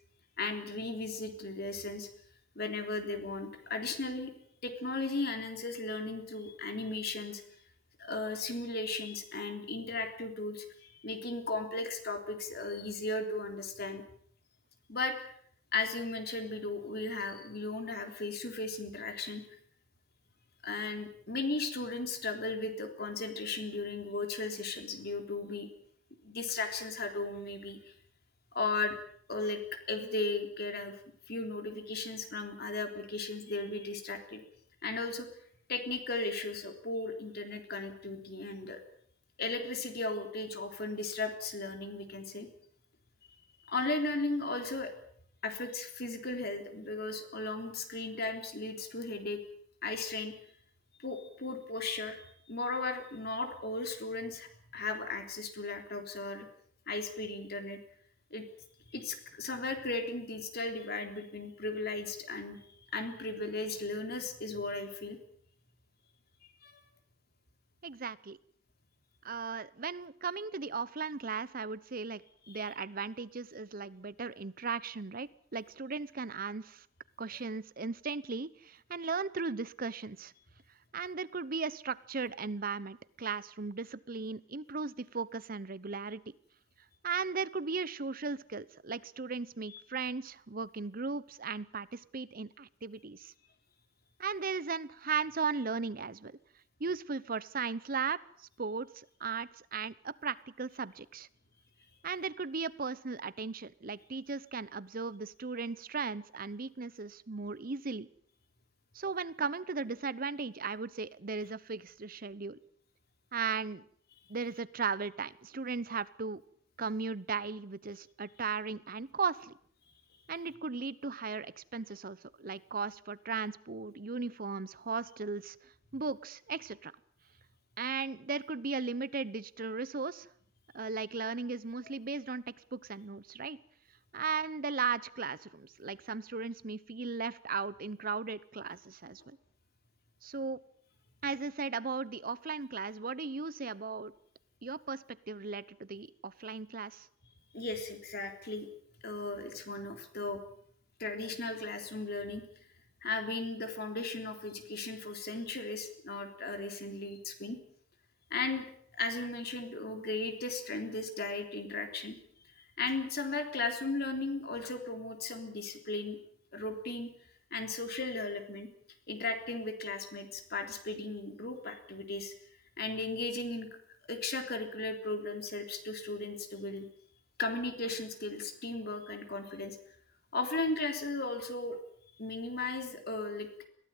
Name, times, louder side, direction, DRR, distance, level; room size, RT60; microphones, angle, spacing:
voice 1, 0.4-2.1 2.6-4.3 4.6-7.4 8.0-14.0 14.9-15.3 15.7-19.4 20.6-25.7 26.2-27.9 28.5-29.0 29.3-31.0 31.3-34.4 34.8-35.3 35.7-38.8 39.4-42.5 43.6-44.9 45.4-49.4 49.8-50.3 51.0-56.5 56.9-57.8 58.3-58.4 58.9-62.6 62.9-65.2 66.6-66.8 72.5-72.7 89.7-89.8 147.5-148.7 149.0-150.4 151.0-152.4 153.0-157.6 158.3-158.7 158.9-162.2 162.8-166.2 166.5-167.1 167.5-168.7 169.1-172.3 172.8-173.7 174.1-176.9 177.4-179.8 180.3-181.8 182.2-183.7, left 3 dB, 55° left, 6 dB, 3.5 m, -36 dB
voice 2, 67.8-68.4 69.2-72.2 72.5-76.9 77.2-80.3 80.9-86.2 87.0-93.3 94.2-96.4 96.8-101.3 102.0-108.1 108.9-112.6 113.3-113.8 114.3-116.4 116.8-119.5 120.3-126.9 127.8-130.3 130.7-132.4 132.7-133.6 134.1-139.4 140.2-140.6 141.2-144.1 144.6-147.1, right 5 dB, 50° right, 19 dB, 0.9 m, -37 dB
22.0 x 16.0 x 9.1 m, 0.62 s
head